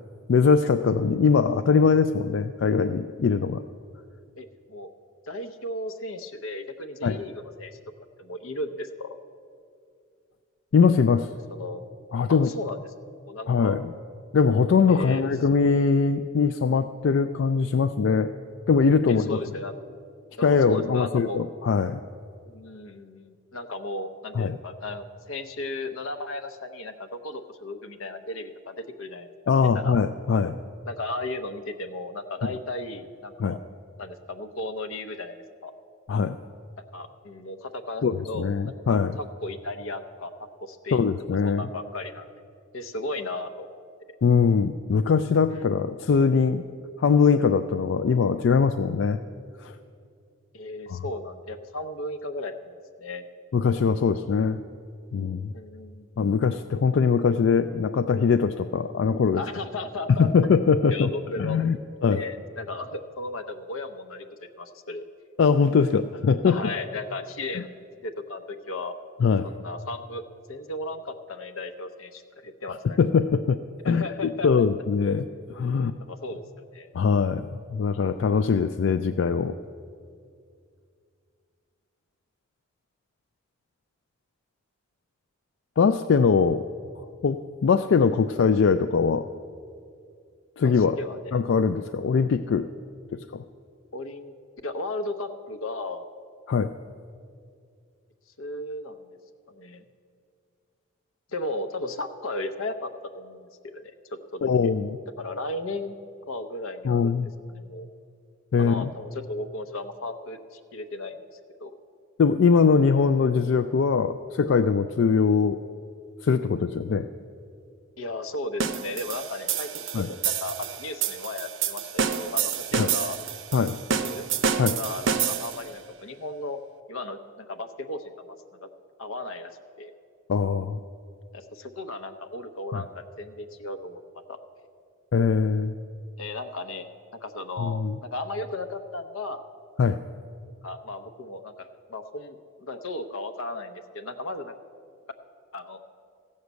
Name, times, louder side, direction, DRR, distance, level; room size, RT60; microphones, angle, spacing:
voice 1, 0.3-3.6 7.0-7.2 10.7-11.3 12.1-12.5 13.5-13.9 14.3-18.3 18.7-19.4 20.4-22.0 24.4-24.6 29.5-30.6 32.4-32.5 33.4-33.6 36.1-36.4 38.0-39.2 40.9-41.6 44.2-46.6 47.0-49.2 49.6-49.8 50.9-51.0 53.5-54.6 55.1-55.5 56.2-59.4 60.1-61.1 61.4-61.8 62.0-62.2 65.4-66.7 67.5-67.6 69.2-69.5 73.0-73.6 73.9-74.0 74.4-75.9 76.9-79.6 85.8-86.6 87.2-89.3 90.6-91.0 91.3-92.7 93.3-93.4 96.5-96.7 104.4-105.0 106.8-107.3 108.5-108.9 112.2-115.6 116.2-117.1 119.9-120.1 122.8-122.9 123.5-123.8 124.6-124.8 130.3-130.8 132.7-132.8 135.1-135.7 137.6-138.0 139.8-140.0, left 5 dB, 65° left, 9 dB, 0.3 m, -22 dB
voice 2, 4.4-4.9 5.3-7.8 8.2-9.1 11.5-11.8 12.3-12.9 13.3-13.8 14.9-15.7 19.1-19.7 20.4-21.4 22.4-29.3 29.7-29.9 30.8-33.6 34.0-35.7 36.8-38.5 38.9-41.1 41.4-42.3 42.7-43.7 45.5-45.7 50.5-53.2 55.5-56.1 59.3-60.3 60.9-61.6 62.1-64.3 64.6-65.0 66.4-67.7 68.0-68.9 69.4-70.2 70.5-73.0 73.8-74.7 76.1-76.9 86.9-87.1 90.6-91.4 93.9-94.3 94.6-96.1 98.4-99.1 99.5-99.8 101.3-103.9 104.3-104.5 105.2-106.0 106.3-107.9 108.6-111.2 111.6-111.7 118.0-123.2 123.7-124.3 124.8-126.6 126.9-128.4 128.6-128.7 129.0-129.9 131.3-134.0 134.3-134.4 136.2-136.9 137.2-139.4 140.6-144.6 145.5-145.8, left 2 dB, 85° left, 10 dB, 0.8 m, -35 dB
sound 1, 118.6-125.7, right 7 dB, 65° right, 0.6 m, -28 dB
15.0 x 6.5 x 8.1 m, 2.3 s
head